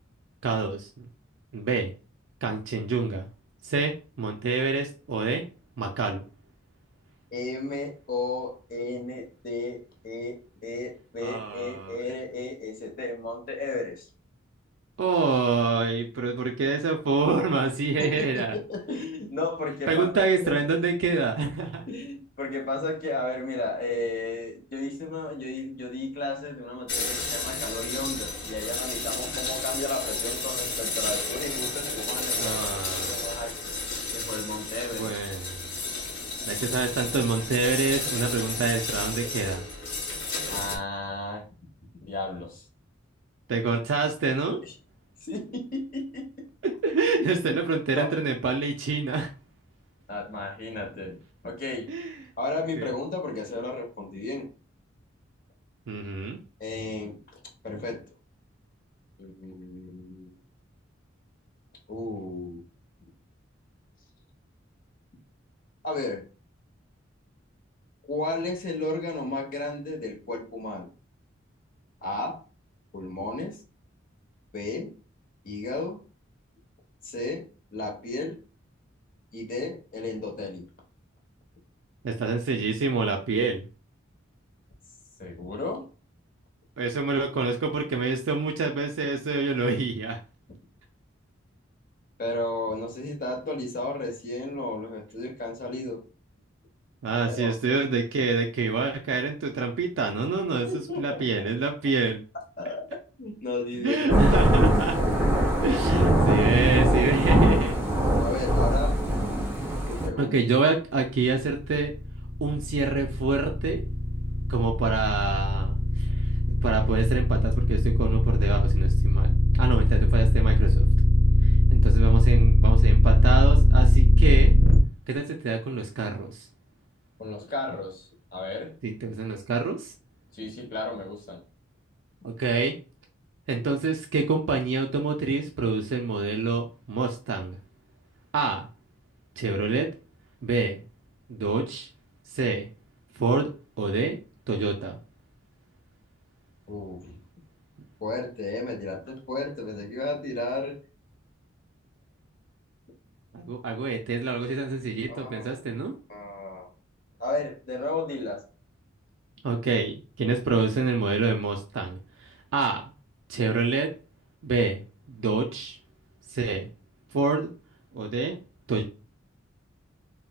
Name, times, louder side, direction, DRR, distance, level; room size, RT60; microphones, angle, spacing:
voice 1, 0.4-1.1 1.5-1.9 2.4-3.3 3.6-5.4 5.8-6.2 11.2-12.0 15.0-18.5 19.9-21.8 32.4-33.2 35.0-35.6 36.4-39.6 43.5-44.6 46.6-49.3 51.9-52.2 52.8-52.9 55.9-56.4 82.0-83.6 86.8-90.2 97.0-100.7 101.0-102.2 103.8-104.9 105.6-107.8 110.2-111.9 112.4-113.8 114.5-120.9 121.4-124.5 125.1-126.5 128.8-129.9 132.2-132.7 133.5-137.6 138.3-138.7 139.4-139.9 140.4-140.8 141.3-141.9 142.3-142.7 143.2-143.5 143.8-144.2 144.5-145.0 153.3-155.9 159.4-162.8 163.3-163.9 164.4-164.8 165.1-165.8 166.3-166.7 167.1-167.5 167.9-168.4 168.7-168.8, right 4 dB, 70° right, 3 dB, 0.4 m, -27 dB
voice 2, 7.3-14.1 18.0-20.5 20.8-20.9 21.9-32.6 33.1-33.5 34.1-35.1 40.5-41.4 42.0-42.6 44.6-44.7 45.2-46.2 47.2-47.6 48.0-48.1 50.1-51.2 51.4-51.9 52.4-54.5 56.6-57.2 57.6-58.0 59.2-60.3 61.9-62.6 65.8-66.2 68.1-70.9 72.0-72.4 72.9-73.6 74.5-74.9 75.4-76.0 77.0-77.4 77.7-78.4 79.3-80.7 85.2-85.8 92.2-96.0 97.3-97.5 100.6-101.2 102.6-102.9 103.2-107.0 107.9-109.0 109.9-110.4 127.2-128.7 130.3-131.4 146.7-147.2 148.0-150.8 155.1-155.6 156.1-156.7 157.2-158.4, left 2 dB, 45° left, 1 dB, 0.9 m, -33 dB
sound 1, 26.9-40.8, left 3 dB, 70° left, 1.2 m, -32 dB
Thunder / Rain, 104.1-110.1, right 1 dB, 10° right, 0.6 m, -22 dB
sound 2, 111.5-124.8, left 1 dB, 90° left, 0.5 m, -19 dB
3.8 x 2.0 x 2.2 m, 0.35 s
head